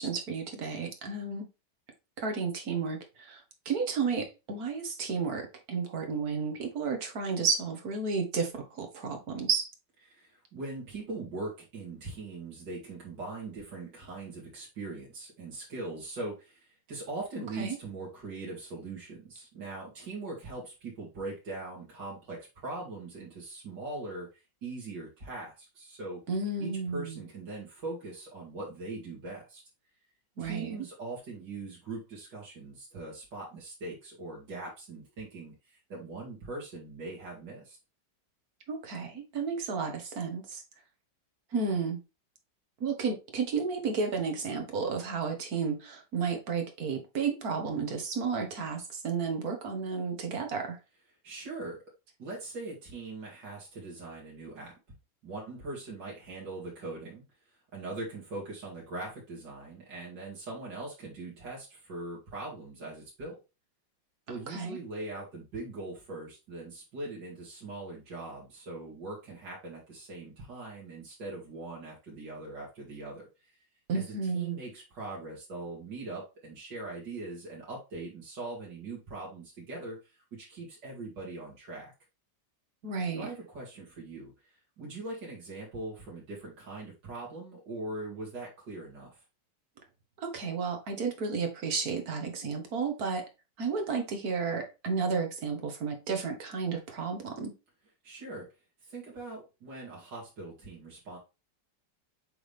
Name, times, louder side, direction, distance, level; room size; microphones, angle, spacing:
voice 1, 0.0-1.5 2.2-9.7 17.6-17.8 26.3-27.2 30.4-30.8 38.7-40.6 41.5-42.0 42.8-50.8 64.5-64.8 73.9-74.6 82.8-83.3 90.2-93.3 93.6-97.5, right 5 dB, 55° right, 1.9 m, -32 dB
voice 2, 10.1-26.2 26.6-29.6 30.4-37.8 51.2-51.8 52.2-54.7 55.2-57.2 57.7-63.4 64.3-73.3 73.9-74.0 74.3-81.9 83.2-84.3 84.8-89.2 98.0-98.5 98.8-101.2, right 2 dB, 80° right, 3.2 m, -41 dB
7.8 x 3.8 x 3.4 m
omnidirectional pair, 1.9 m